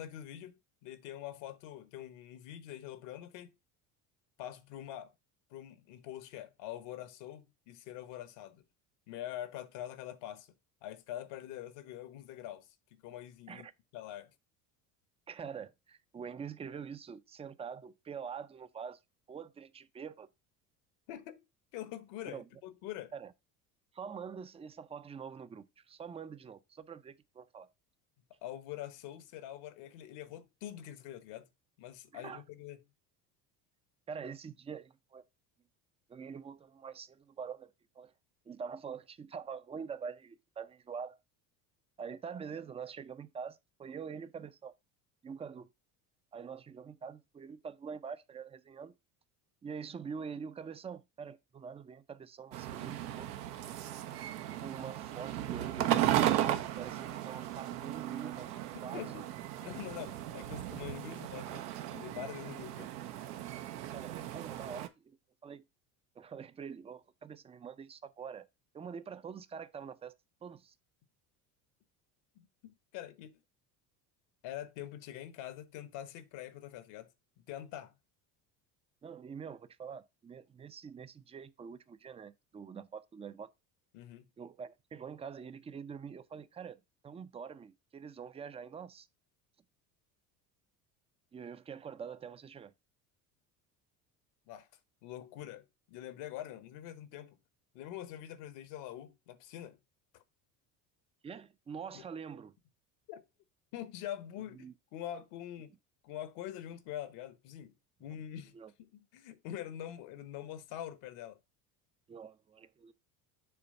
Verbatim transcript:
aqui o vídeo, daí tem uma foto, tem um, um vídeo daí aloprando, ok? Passo para uma, para um, um post que é alvoraçou e ser alvoraçado. Melhor para trás a cada passo. A escada para a liderança ganhou alguns degraus. Ficou mais escalar. Cara, o Wendel escreveu isso sentado, pelado no vaso, podre de bêbado. Que loucura, Não, que loucura. Cara, só manda essa essa foto de novo no grupo. Tipo, só manda de novo, só pra ver o que que vão falar. Alvoraçou será alvor... é que Ele, ele errou tudo que ele escreveu, tá ligado? Mas aí eu peguei ler. Cara, esse dia ele foi. Eu vi ele voltando mais cedo do Barão, né? Porque pô, ele tava falando que tava ruim da barriga, que tava enjoado. Aí tá, beleza, nós chegamos em casa, foi eu, ele e o Cabeção. E o Cadu. Aí nós chegamos em casa, foi eu e o Cadu lá embaixo, tá ligado? Resenhando. E aí subiu ele e o Cabeção. Cara, do nada vem o Cabeção assim, com uma foto dele. Parece que tava passando ele, quase. Não, não, não. É que eu fui no vídeo, né? Tem várias vezes no vídeo. Cara, eu, na hora que eu falei, eu falei pra ele, ô, Cabeça, me manda isso agora. Eu mandei pra todos os caras que estavam na festa. Todos. Cara, e era tempo de chegar em casa, tentar se recuperar e ir pra tua festa, tá ligado? Tentar. Não, e meu, vou te falar, ne- nesse, nesse dia aí, que foi o último dia, né, do, da foto do Gaivota, Uhum. eu, a gente chegou em casa e ele queria dormir. Eu falei, cara, não dorme, que eles vão viajar em nós. E eu fiquei acordado até você chegar. Ah, loucura. E eu lembrei agora, não sei faz tanto tempo. Lembra quando você viu a presidente da Laú na piscina? Quê? Nossa, lembro. Um jabu com a, com, com a coisa junto com ela, tá ligado? Tipo assim, um, Não, um ernom- ernomossauro perto dela. não, agora que eu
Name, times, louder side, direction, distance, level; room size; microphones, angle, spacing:
voice 1, 0.0-3.6 4.4-5.1 5.5-8.7 9.1-10.5 10.8-13.7 13.9-14.3 21.1-21.4 21.7-23.1 28.4-31.5 31.8-32.8 58.7-59.3 59.6-62.9 72.3-73.4 74.4-77.1 77.5-78.0 83.9-84.3 94.5-94.7 95.0-97.4 97.7-99.8 100.1-100.2 101.9-102.0 103.1-103.2 103.7-105.8 106.0-107.7 108.0-111.4, left 12 dB, 65° left, 1.1 m, -45 dB
voice 2, 15.3-19.0 19.3-20.3 22.3-22.5 23.1-23.3 23.9-27.7 32.1-32.4 34.1-35.2 36.1-38.1 38.5-41.2 42.0-44.7 45.2-45.7 46.3-48.9 49.6-53.3 54.6-59.1 63.9-65.2 65.4-65.6 66.2-68.5 68.7-70.1 70.4-70.7 79.0-83.5 84.4-89.1 91.3-92.7 101.2-102.6 104.6-104.7 108.5-108.7 112.1-112.9, right 6 dB, 15° right, 0.4 m, -45 dB
sound 1, 52.5-64.9, right 12 dB, 85° right, 0.8 m, -36 dB
7.0 x 3.1 x 5.3 m
hypercardioid pair, 80°, 46 cm